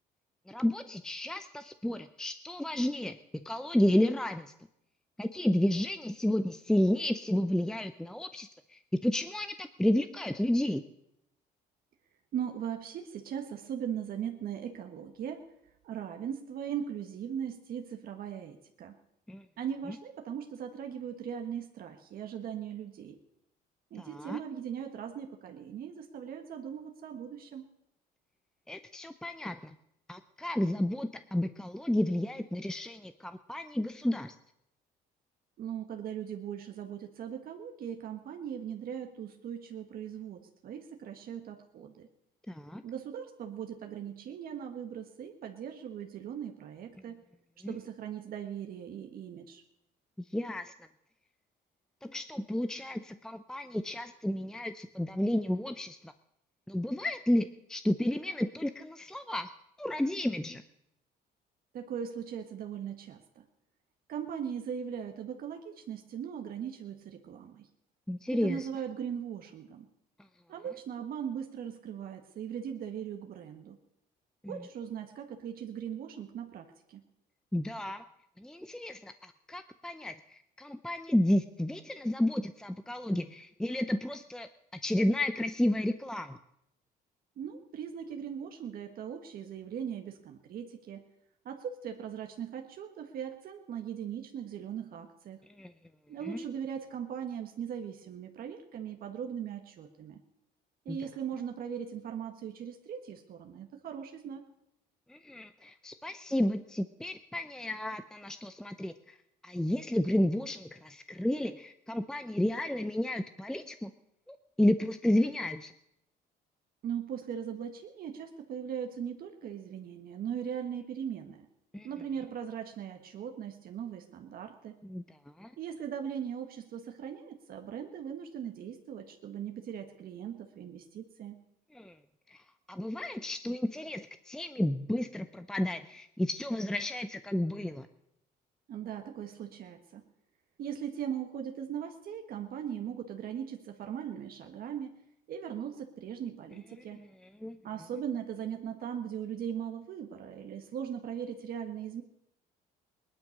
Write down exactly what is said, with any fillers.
На работе часто спорят, что важнее, экология или равенство. Какие движения сегодня сильнее всего влияют на общество и почему они так привлекают людей? Но вообще сейчас особенно заметна экология, равенство, инклюзивность и цифровая этика. Они Мгм. важны, потому что затрагивают реальные страхи и ожидания людей. Эти темы Так, объединяют разные поколения и заставляют задумываться о будущем. это все понятно. А как забота об экологии влияет на решение компаний и государств? Но когда люди больше заботятся об экологии, компании внедряют устойчивое производство и сокращают отходы. Так. Государство вводит ограничения на выбросы и поддерживают зеленые проекты, чтобы Мгм. сохранить доверие и имидж. Ясно. Так что, получается, компании часто меняются под давлением общества. Но бывает ли, что перемены только на словах, ну, ради имиджа? Такое случается довольно часто. Компании заявляют об экологичности, но ограничиваются рекламой. Это Интересно. называют гринвошингом. Ага. Обычно обман быстро раскрывается и вредит доверию к бренду. М. Хочешь узнать, как отличить гринвошинг на практике? Да, мне интересно, а как понять, компания действительно заботится об экологии или это просто очередная красивая реклама? Ну, признаки гринвошинга– это общие заявления без конкретики, отсутствие прозрачных отчетов и акцент на единичных зеленых акциях. Мгм. Лучше доверять компаниям с независимыми проверками и подробными отчетами. И Да. если можно проверить информацию через третьи стороны, это хороший знак. Мгм. Спасибо, теперь понятно, на что смотреть. А если гринвошинг раскрыли, компании реально меняют политику, ну, или просто извиняются? Но после разоблачения часто появляются не только извинения, но и реальные перемены. Например, Мгм. прозрачная отчетность и новые стандарты. Да. Если давление общества сохраняется, бренды вынуждены действовать, чтобы не потерять клиентов и инвестиции. М. А бывает, что интерес к теме быстро пропадает, и все возвращается как было. Да, такое случается. Если тема уходит из новостей, компании могут ограничиться формальными шагами и вернуться к прежней политике. Мгм. Особенно это заметно там, где у людей мало выбора или сложно проверить реальные изменения.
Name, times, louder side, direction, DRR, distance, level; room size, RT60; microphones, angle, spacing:
voice 1, 0.5-4.5 5.2-10.8 19.3-19.4 24.0-24.4 28.7-29.7 30.1-34.3 42.5-42.8 47.6-47.7 50.3-50.7 52.0-56.1 56.7-59.5 59.8-60.6 68.1-68.7 74.4-74.6 77.5-78.0 78.4-84.5 84.8-86.4 95.5-95.7 96.2-96.4 100.9-101.0 105.1-109.2 109.4-113.9 114.3-115.7 121.7-121.9 124.8-125.5 131.7-132.0 132.3-132.4 132.7-137.9 147.0-147.6, left 1 dB, 5° left, 10 dB, 0.6 m, -31 dB
voice 2, 12.3-15.4 15.8-19.0 19.6-23.2 23.9-27.6 35.6-42.1 42.8-47.2 47.7-49.6 61.7-63.4 64.1-67.7 68.3-69.9 70.5-73.8 74.5-77.0 87.4-91.0 91.4-95.4 96.1-100.2 100.8-104.4 116.8-121.5 121.8-124.7 125.6-131.4 138.7-140.0 140.6-145.0 145.3-147.0 147.6-152.0, right 8 dB, 60° right, 4 dB, 1.6 m, -39 dB
18.5 x 11.5 x 6.5 m, 0.81 s
cardioid pair, 110°, 17 cm